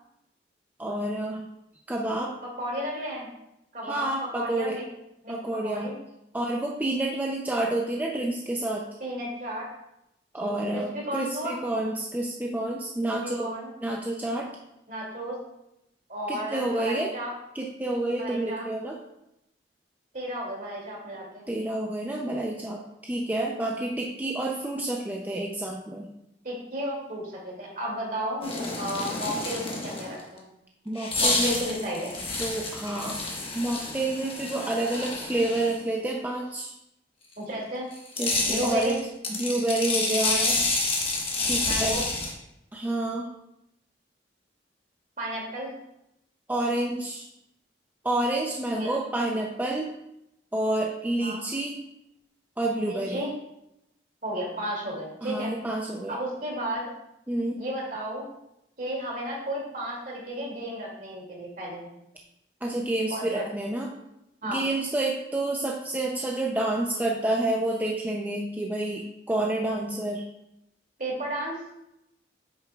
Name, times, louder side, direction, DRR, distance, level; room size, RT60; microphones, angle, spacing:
voice 1, 0.8-1.5 1.9-2.4 3.8-4.8 5.3-5.9 6.3-8.9 10.3-13.5 13.8-14.5 16.3-17.1 17.5-19.0 21.5-26.1 30.9-31.6 32.4-33.2 33.5-36.7 38.2-39.0 39.3-40.4 41.4-42.0 42.7-43.3 46.5-47.3 48.0-49.9 50.5-51.8 52.6-53.2 55.2-56.2 57.3-57.6 62.6-63.9 64.4-70.2, right 1 dB, 10° right, -1 dB, 0.5 m, -29 dB
voice 2, 2.4-3.3 3.7-4.9 5.2-6.0 9.0-9.7 10.4-11.6 13.0-13.7 14.9-15.4 16.1-17.3 18.2-18.7 20.1-21.5 26.4-30.4 31.2-32.1 37.4-37.9 38.4-39.0 40.2-40.5 41.6-42.1 45.2-45.8 48.7-49.0 51.2-51.4 52.8-53.3 54.2-55.5 56.1-56.9 57.6-58.3 58.8-61.9 63.1-63.4 64.4-64.6 71.0-71.6, right 1 dB, 50° right, -3 dB, 2.4 m, -33 dB
sound 1, 28.4-30.2 30.9-35.8 37.9-42.3, left 3 dB, 30° left, 1.2 m, -29 dB
8.4 x 6.3 x 2.3 m, 0.85 s
head